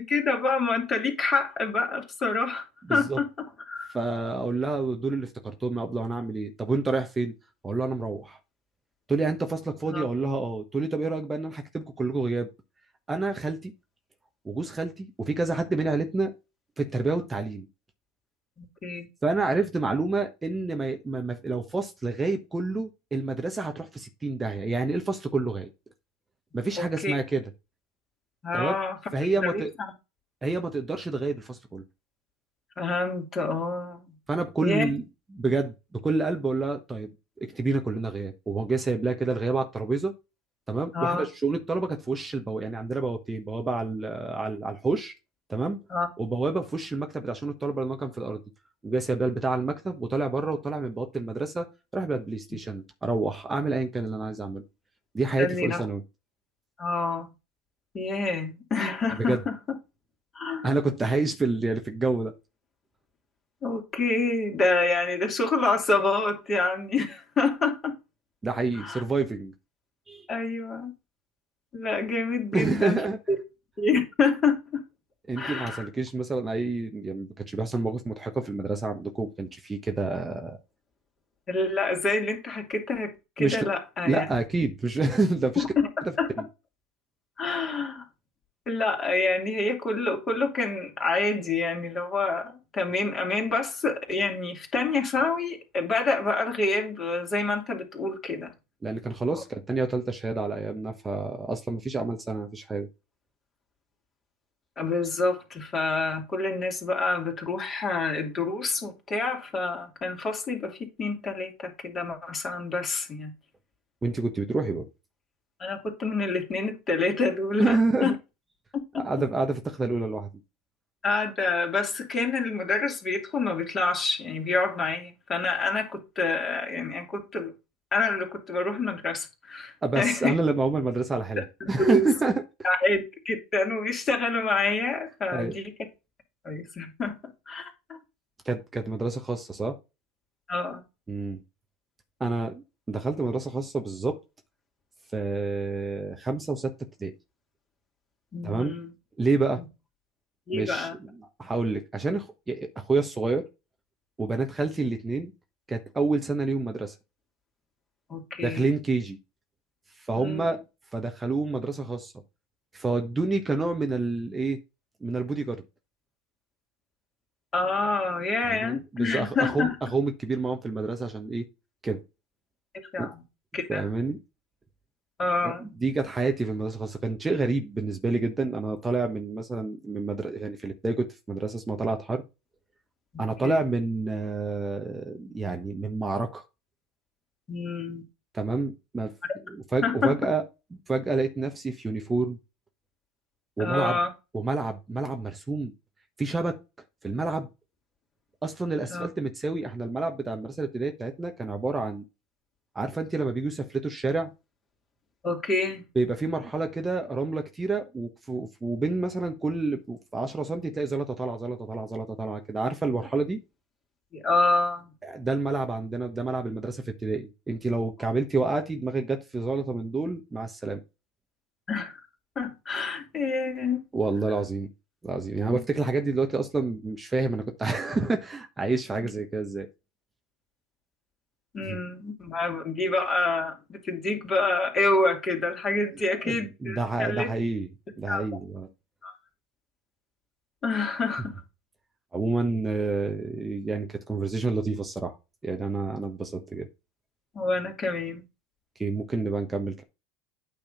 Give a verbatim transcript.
كده بقى، ما انت ليك حق بقى بصراحة. بالظبط. فاقول لها دول اللي افتكرتهم يا ابله، انا اعمل ايه؟ طب وانت رايح فين؟ اقول لها انا مروح. تقول لي يعني انت فصلك فاضي؟ بالظبط. اقول لها اه. تقول لي طب ايه رايك بقى ان انا هكتبكم كلكم غياب؟ انا خالتي وجوز خالتي وفي كذا حد من عيلتنا في التربيه والتعليم. اوكي. فانا عرفت معلومه ان ما ما ما- لو فصل غايب كله المدرسه هتروح في ستين داهيه. يعني ايه الفصل كله غايب؟ مفيش حاجه اوكي. اسمها كده. تمام. اه، فهي ما فهيبدأوا ت... يساعدوا. هي ما تقدرش تغيب الفصل كله. فهمت، اه. فانا ياه. بكل بجد بكل قلب بقول لها طيب اكتبينا كلنا غياب. وهو جاي سايب لها كده الغياب على الترابيزه. تمام. واحنا اه. شؤون الطلبه كانت في وش البو... يعني عندنا بوابتين، بوابه على ال- على على الحوش. تمام. اه. وبوابه في وش المكتب بتاع شؤون الطلبه اللي هو كان في الارضي. وجاي سايب لها البتاع على المكتب وطالع بره وطالع من بوابه المدرسه، رايح بقى بلاي ستيشن، اروح اعمل ايا كان اللي انا عايز اعمله. دي حياتي في سلي اولى نفسك. ثانوي. اه. ياه. بجد انا كنت عايش في ال... يعني في الجو ده. اوكي، ده يعني ده شغل عصابات يعني. ده حقيقي سرفايفنج. ايوه. لا، جامد جدا. انت ما حصلكيش مثلا اي، يعني ما كانش بيحصل مواقف مضحكه في المدرسه عندكم؟ ما كانش فيه كده؟ لا، زي اللي انت حكيتها كده، مش لا لا يعني. اكيد مش ده مفيش كده في التاني. لا يعني، هي كله كله كان عادي يعني، اللي هو تمام امان. بس يعني في تانية ثانوي بدأ بقى الغياب زي ما انت بتقول كده. لان كان خلاص كانت تانية وتالتة شهاده على ايامنا، فاصلا مفيش اعمال سنه مفيش حاجه. بالظبط، فكل الناس بقى بتروح الدروس وبتاع، فكان الفصل يبقى فيه اتنين تلاتة كده مثلا بس يعني. وانت كنت بتروحي بقى؟ انا كنت من الاتنين التلاتة دول. قاعده قاعده في التخته الاولى لوحدي. قاعدة، بس كان المدرس بيدخل ما بيطلعش يعني، بيقعد معايا. فانا انا كنت يعني انا كنت انا اللي كنت بروح المدرسة. بس انا اللي مقوم المدرسه على حلو. الدروس عادي جدا، ويشتغلوا معايا، أيوة. فدي كانت كويسة. كانت كانت مدرسه خاصه صح؟ اه. امم انا دخلت مدرسه خاصه بالظبط في خمسه وسته ابتدائي. تمام. مم. ليه بقى؟ ايه مش بقى؟ هقول لك. عشان أخ... اخويا الصغير وبنات خالتي الاثنين كانت اول سنه ليهم مدرسه، اوكي. داخلين كي جي. مم. فهم فدخلوهم مدرسه خاصه. فودوني كنوع من الايه، من البودي جارد. اه، يا. فاهمين؟ بس أخ... اخوهم اخوهم الكبير معاهم في المدرسه عشان ايه كده. كده. فاهماني؟ اه. دي كانت حياتي في المدرسه الخاصه. كان شيء غريب بالنسبه لي جدا. انا طالع من مثلا من مدرسه، يعني في الابتدائي كنت في مدرسه اسمها طلعت حرب. انا طالع اوكي. من آه، يعني من معركه. مم. تمام. ما ف- وفج- وفجأة فجأة لقيت نفسي في يونيفورم وملعب اه. وملعب ملعب مرسوم في شبك في الملعب. اصلا الاسفلت اه. متساوي. احنا الملعب بتاع المدرسه الابتدائيه بتاعتنا كان عباره عن، عارفه انت لما بيجوا يسفلتوا الشارع اوكي. بيبقى في مرحله كده رمله كتيره، وف- وف- وبين مثلا كل في عشرة سم تلاقي زلطه طالعه زلطه طالعه زلطه طالعه كده. عارفه المرحله دي؟ اه. ده الملعب عندنا، ده ملعب المدرسه في ابتدائي. انت لو كعبلتي وقعتي دماغك جت في زلطه من دول، مع السلامه. إيه. والله العظيم العظيم. يعني انا بفتكر الحاجات دي دلوقتي اصلا مش فاهم انا كنت عايش في حاجه زي كده ازاي. مم. دي بقى بتديك بقى قوة كده، الحاجات دي أكيد ده ح- ده خليك حقيقي ده تتعب. حقيقي. عموما آه، يعني كانت كونفرزيشن لطيفه الصراحه. يعني انا انا اتبسطت جدا. وأنا كمان. اوكي، ممكن نبقى نكمل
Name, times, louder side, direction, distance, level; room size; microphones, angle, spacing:
voice 1, 0.0-2.6 2.9-3.3 3.7-4.0 9.9-10.0 18.6-19.1 26.8-27.1 28.4-29.0 29.4-29.6 32.8-34.1 34.6-34.9 40.9-41.2 45.9-46.1 55.4-55.8 56.8-57.3 57.9-59.6 60.3-60.7 63.6-68.0 68.8-69.0 70.3-70.9 71.7-73.0 73.3-73.4 73.8-74.8 75.4-75.9 81.5-84.3 85.6-85.9 86.2-86.3 87.4-88.0 88.7-98.5 104.8-113.3 115.6-118.1 118.9-119.0 121.0-127.5 127.9-130.3 131.4-132.1 132.6-135.7 136.4-137.2 137.5-138.0 140.5-140.8 148.3-148.9 149.6-149.7 150.5-150.9 158.1-158.7 160.2-160.5 167.5-169.8 172.9-173.2 173.5-173.9 175.2-175.6 183.4-183.6 187.5-188.0 189.8-190.2 193.6-194.1 198.9-199.1 205.2-205.9 214.1-214.9 221.7-222.0 222.4-223.8 225.4-225.6 231.5-237.3 238.1-238.2 239.0-239.2 240.6-241.4 247.3-248.2, left 3 dB, 30° left, 2.7 m, -27 dB
voice 2, 3.9-7.3 7.6-8.4 9.1-12.5 13.1-13.7 14.4-16.3 16.8-17.7 19.2-25.7 26.5-27.4 28.5-28.8 29.1-29.7 30.4-31.8 34.3-35.0 35.3-37.1 37.5-40.1 40.7-45.1 45.5-45.8 46.2-48.4 48.8-51.7 51.9-54.6 55.1-56.0 59.3-59.4 60.6-62.3 68.4-69.5 70.1-70.3 72.5-73.2 75.3-80.6 83.4-83.6 84.0-85.6 86.0-86.5 98.8-102.9 114.0-114.9 117.6-118.2 119.0-120.3 129.8-131.4 131.7-132.3 135.3-135.6 138.4-139.8 141.1-141.4 142.2-144.2 145.1-146.7 147.0-147.1 148.4-148.7 149.2-149.6 150.5-151.1 151.4-153.4 154.2-155.3 155.7-156.9 158.4-159.2 160.0-160.6 160.9-162.1 162.7-164.6 165.0-165.6 168.5-171.4 171.8-172.0 173.0-173.1 173.7-174.2 175.4-182.2 183.2-186.4 188.3-189.1 189.5-190.4 190.9-192.4 193.6-194.0 194.3-195.7 196.2-196.6 197.0-197.5 198.4-202.0 202.7-204.3 205.9-213.4 215.0-220.8 223.9-224.7 225.0-229.7 231.7-231.8 236.2-237.7 238.0-238.7 242.1-245.2 245.4-246.7 248.8-249.8, right 3 dB, 20° right, 1.2 m, -28 dB
8.9 x 3.4 x 5.7 m
hypercardioid pair, 80°, 0 cm